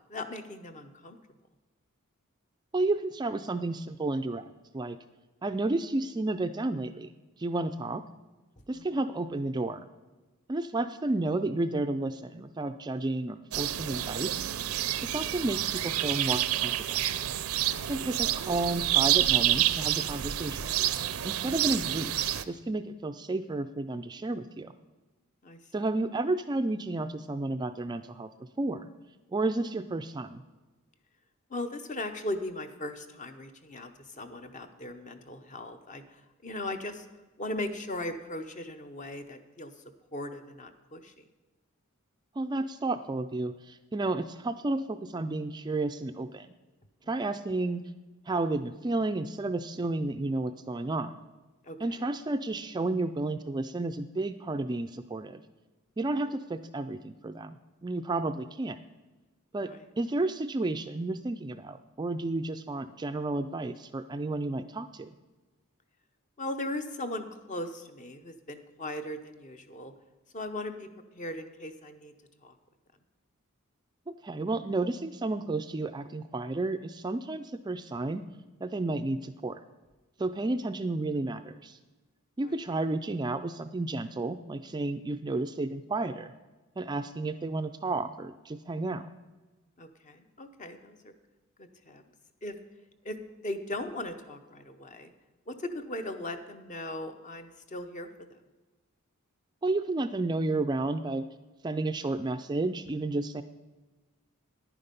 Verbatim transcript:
without making them uncomfortable. Well, you can start with something simple and direct, like, I've noticed you seem a bit down lately. Do you want to talk? This can help open the door. And this lets them know that you're there to listen without judging or forcing advice, which often makes people feel more comfortable. And take a calm, private moment to have the conversation. Instead of an agreement, this can make it feel safer for them to share with you. I So, see. have you ever tried reaching out to someone about their mental health before? Or is this your first time? Well, this would actually be my first time reaching out to someone about their mental health. I, you know, I just want to make sure I approach it in a way that feels supportive and not pushy. Well, that's thoughtful of you. You know, it's helpful to focus on being curious and open. Try asking how they've been feeling instead of assuming that you know what's going on. And Okay. trust that just showing you're willing to listen is a big part of being supportive. You don't have to fix everything for them. I mean, you probably can't. But Right. is there a situation you're thinking about, or do you just want general advice for anyone you might talk to? Well, there is someone close to me who's been quieter than usual, so I want to be prepared in case I need to talk with them. Okay, well, noticing someone close to you acting quieter is sometimes the first sign that they might need support. So paying attention really matters. You could Right. try reaching out with something gentle, like saying you've noticed they've been quieter, and asking if they want to talk or just hang out. Okay. Okay. Those are good tips. If if they don't want to talk right away, what's a good way to let them know I'm still here for them? Well, you can let them know you're around by sending a short message, even just saying,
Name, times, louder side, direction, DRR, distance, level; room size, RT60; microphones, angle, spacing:
voice 1, 0.1-1.2 8.7-8.8 17.7-18.0 25.4-25.6 31.5-33.9 34.2-37.1 37.4-39.7 40.1-41.2 51.6-52.0 59.7-59.8 66.4-69.9 70.3-70.9 71.1-72.1 72.4-72.5 80.2-80.3 82.4-82.5 89.8-91.1 91.6-92.0 92.4-92.5 93.0-95.1 95.5-98.1, left 1 dB, 35° left, 8 dB, 0.8 m, -38 dB
voice 2, 2.7-4.5 4.7-5.0 5.4-8.0 8.7-9.9 10.5-14.5 15.0-17.0 17.9-20.7 21.2-22.1 22.5-24.7 25.7-28.3 28.6-28.9 29.3-30.4 42.4-46.5 47.1-47.8 48.3-51.2 51.8-55.4 56.0-57.6 57.8-58.8 59.5-65.1 74.1-78.2 78.6-79.6 80.2-81.8 82.4-86.3 86.8-89.0 99.6-101.2 101.6-103.4, right 2 dB, 20° right, 9 dB, 0.3 m, -32 dB
sound 1, 13.5-22.4, right 12 dB, 80° right, 0.5 m, -28 dB
10.5 x 9.7 x 5.3 m, 1.2 s
head